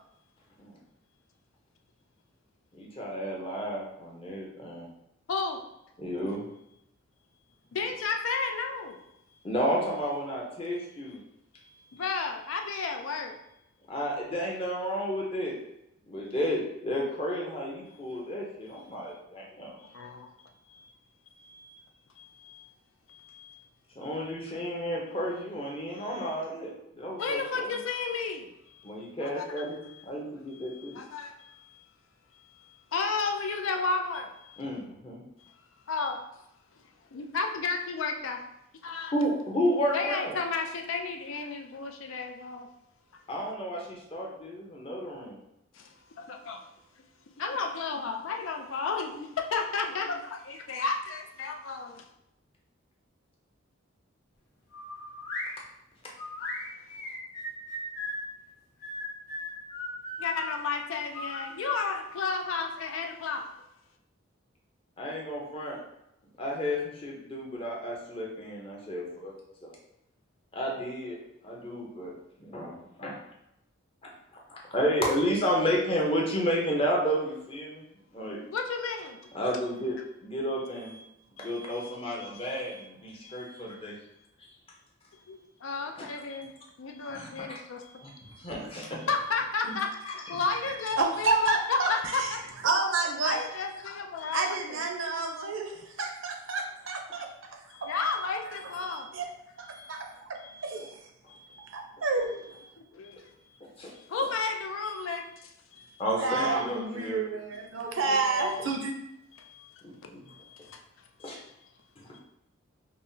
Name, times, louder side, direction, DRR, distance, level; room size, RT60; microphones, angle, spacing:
voice 1, 2.7-4.9 6.0-6.4 9.4-11.2 13.9-15.5 16.1-19.7 24.0-27.8 28.8-31.0 34.6-35.2 39.1-40.3 43.3-45.4 65.0-65.8 66.4-69.3 69.6-69.7 70.5-71.2 71.4-72.1 72.4-73.2 74.0-74.1 74.7-77.8 78.1-78.4 79.3-80.9 81.4-83.9 87.1-87.5 88.0-88.1 88.4-89.0 89.6-89.8 103.8-103.9 106.0-107.2 109.8-110.2 111.2-111.3 112.0-112.2, equal, 25° left, -2 dB, 0.7 m, -32 dB
voice 2, 7.7-9.0 10.7-10.8 11.5-13.3 19.8-20.9 21.3-21.8 22.2-22.6 23.1-23.6 26.0-26.3 27.2-28.8 29.2-29.6 30.9-31.6 32.9-34.6 35.9-36.2 37.1-38.4 38.8-39.1 39.9-42.7 45.8-45.9 46.2-46.6 47.4-52.0 56.4-56.5 60.2-63.4 78.5-79.3 80.8-81.0 81.4-81.9 82.3-82.8 83.2-83.7 85.3-86.5 86.8-88.4 89.0-92.4 93.2-95.1 97.7-99.1 99.7-100.0 100.4-100.9 101.3-101.8 102.9-103.2 104.0-105.9 109.4-109.7 110.3-110.8 111.2-111.4 112.1-112.2, left 4 dB, 75° left, 4 dB, 0.4 m, -33 dB
sound 1, 54.7-55.5 56.2-58.2 58.8-60.6 61.1-63.0, left 2 dB, 55° left, 1.4 m, -37 dB
voice 3, 91.0-93.4 94.3-97.7 98.5-98.6 99.1-99.3 99.6-100.4 100.6-101.0 101.7-102.3 106.2-108.9, right 3 dB, 70° right, 3 dB, 0.6 m, -30 dB
5.3 x 2.1 x 2.7 m, 0.82 s
head